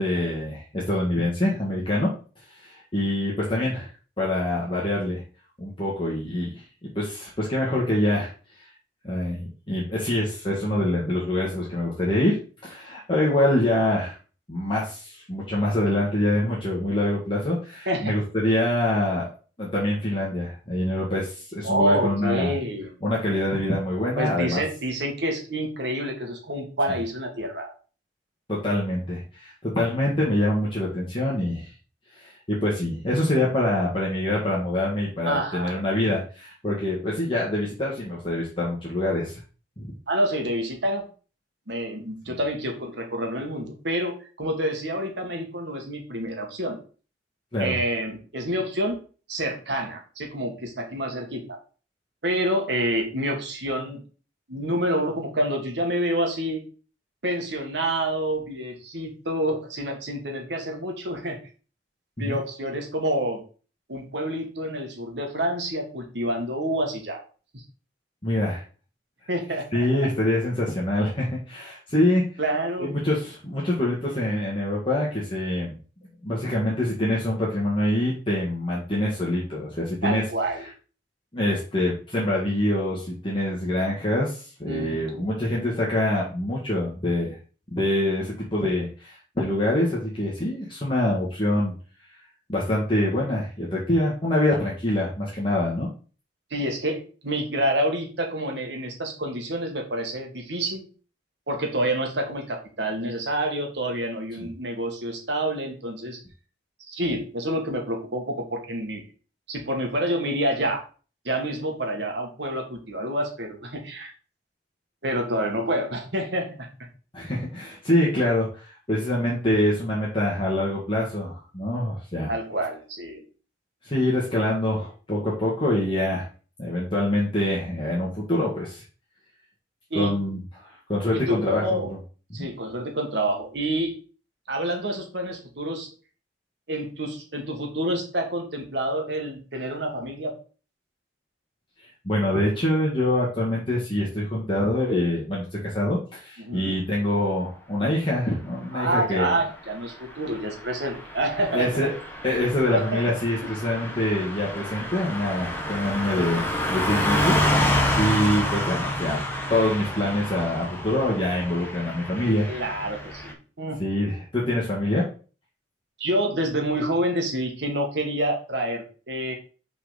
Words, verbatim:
eh, estadounidense, americano, y pues también para variarle un poco y, y- y, pues, pues qué mejor que ya. eh, y eh, sí, es, es uno de, la- de los lugares a los que me gustaría ir. Pero igual ya más, mucho más adelante, ya de mucho, muy largo plazo, me gustaría también Finlandia. Ahí en Europa es, es un lugar con Ok. una, una calidad de vida muy buena, Pues dicen, además. dicen que es increíble, que eso es como un Sí, paraíso en la tierra. totalmente. Totalmente me llama mucho la atención y, y pues sí, eso sería para, para emigrar, para mudarme y para tener Ajá. una vida. Porque pues sí, ya de visitar, sí me gustaría visitar muchos lugares. Ah, no sé, de visita, eh, yo también quiero co- recorrerme el mundo, pero como te decía ahorita, México no es mi primera opción. Claro, Eh, es mi opción cercana, ¿sí? Como que está aquí más cerquita. Pero eh, mi opción número uno, como cuando yo ya me veo así pensionado, viejito, sin, sin tener que hacer mucho, mi ujú, opción es como un pueblito en el sur de Francia cultivando uvas y ya. mira, sí, estaría sensacional. Sí, sí, Claro, muchos, muchos pueblitos en, en Europa que se, básicamente si tienes un patrimonio ahí, te mantienes solito. O sea, si tal tienes cual. este, sembradíos, si tienes granjas, eh, Ujú. mucha gente saca mucho de, de ese tipo de, de lugares, así que sí, es una opción bastante buena y atractiva. Una vida tranquila, más que nada, ¿no? Sí, es que migrar ahorita como en, en estas condiciones me parece difícil porque todavía no está como el capital necesario, todavía no hay Sí. un negocio estable, entonces sí, eso es lo que me preocupa un poco porque ni- si por mí fuera yo me iría ya, ya mismo para allá a un pueblo a cultivar uvas, pero, pero todavía no puedo. Sí, claro, precisamente es una meta a largo plazo, ¿no? O sea, Tal cual, sí. sí, ir escalando poco a poco y ya eventualmente en un futuro, pues ¿Y, con, con y suerte y con tú trabajo. cómo, Bro. Ujú. sí, con suerte con trabajo? Y hablando de esos planes futuros, ¿en tus, en tu futuro está contemplado el tener una familia? Bueno, de hecho, yo actualmente sí estoy juntado, eh, bueno, estoy casado Ujú. y tengo una hija, ¿no? Una hija Ah, ya, que ah, ya no es futuro, ya es presente. ese, e- ese de la familia sí es precisamente ya presente, una, tengo una niña de, de seis meses y pues bueno, ya todos mis planes a, a futuro ya involucran a mi familia. Claro que sí. Mm. Sí, ¿tú tienes familia? Yo desde muy joven decidí que no quería traer eh,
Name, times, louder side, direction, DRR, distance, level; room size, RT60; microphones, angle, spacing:
voice 1, 0.0-2.1 2.5-3.9 4.2-5.2 5.6-8.3 9.0-12.4 12.6-14.1 14.5-19.3 19.6-22.5 23.0-24.6 28.5-31.7 32.1-39.4 39.8-39.9 42.3-42.4 47.5-47.8 62.2-62.4 68.2-68.6 69.7-72.2 72.8-75.7 76.2-80.2 81.3-87.4 87.7-91.7 92.5-95.9 117.1-122.3 123.8-126.3 126.6-128.8 129.9-131.9 132.3-132.4 142.0-149.3 151.5-151.9 152.2-159.2 159.5-162.5 163.8-165.1, left 1 dB, 30° left, -5 dB, 1.6 m, -25 dB
voice 2, 21.6-22.9 24.2-27.7 35.3-35.8 40.1-41.0 41.7-46.8 47.6-48.9 49.3-51.6 52.2-54.0 54.5-56.7 57.2-61.4 62.2-63.4 63.9-67.2 67.5-67.6 69.3-69.7 72.4-72.9 80.0-80.6 84.7-85.4 96.5-100.9 101.5-106.2 106.9-109.0 109.5-110.8 111.3-114.1 115.0-116.7 122.3-123.2 129.9-130.1 131.1-131.9 132.3-133.9 134.5-135.9 136.7-140.3 146.4-146.8 148.7-151.7 152.7-153.2 162.5-163.8 166.0-169.4, right 1 dB, 75° right, 2 dB, 1.7 m, -27 dB
Car passing by / Truck, 150.3-163.3, left 1 dB, 10° left, 1.0 m, -28 dB
6.0 x 4.1 x 5.0 m, 0.37 s
head